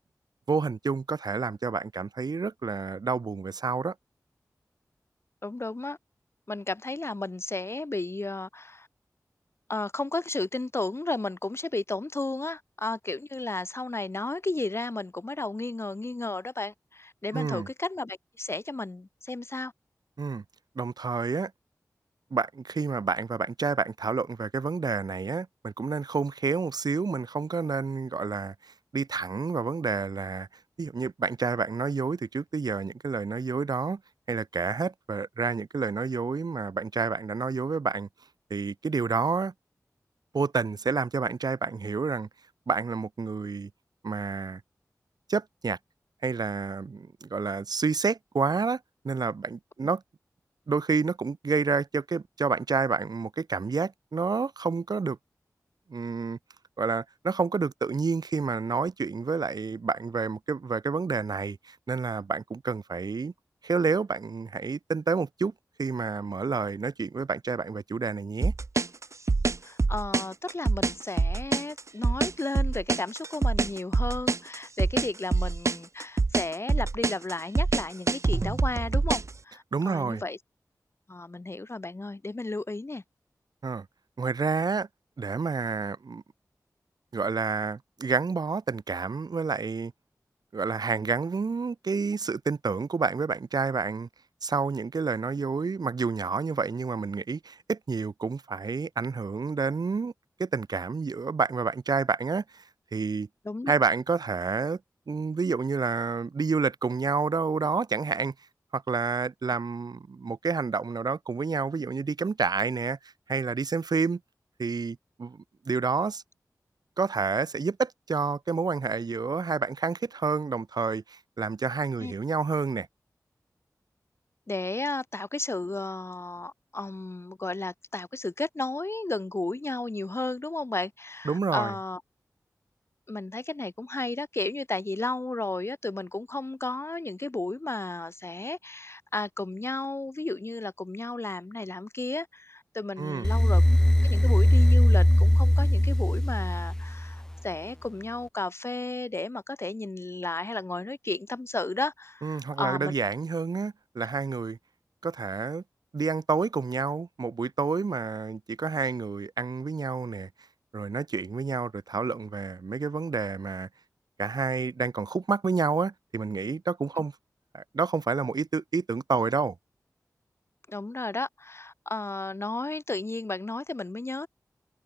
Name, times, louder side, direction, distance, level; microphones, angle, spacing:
voice 1, 0.5-3.9 17.3-17.7 20.2-20.4 20.8-21.5 22.3-30.5 30.8-34.0 34.3-38.1 38.5-39.5 40.3-42.3 42.7-43.7 44.0-44.6 45.3-45.8 46.2-48.8 49.0-50.0 50.7-55.2 55.9-56.4 56.8-63.3 63.6-65.5 65.8-68.5 79.7-80.2 83.6-83.9 84.2-84.9 85.2-86.2 87.1-89.9 90.5-94.1 94.4-100.1 100.4-102.6 102.9-103.3 103.7-104.8 105.1-108.3 108.7-113.0 113.3-114.2 114.6-116.2 117.0-122.9 131.2-131.7 143.0-143.3 152.2-154.6 155.0-155.6 155.9-160.3 160.7-163.7 164.2-167.1 167.5-169.5, right 4 dB, 85° right, 2.7 m, -29 dB
voice 2, 5.4-6.0 6.5-8.9 9.7-19.7 69.6-80.4 81.1-83.0 103.4-103.7 122.0-122.1 124.5-132.0 133.1-143.6 144.0-152.9 170.7-174.3, left 2 dB, 40° left, 7.7 m, -33 dB
sound 1, 68.4-79.3, right 3 dB, 45° right, 0.7 m, -25 dB
sound 2, 143.2-147.3, left 1 dB, 10° left, 0.5 m, -20 dB
wide cardioid pair, 70°, 7 cm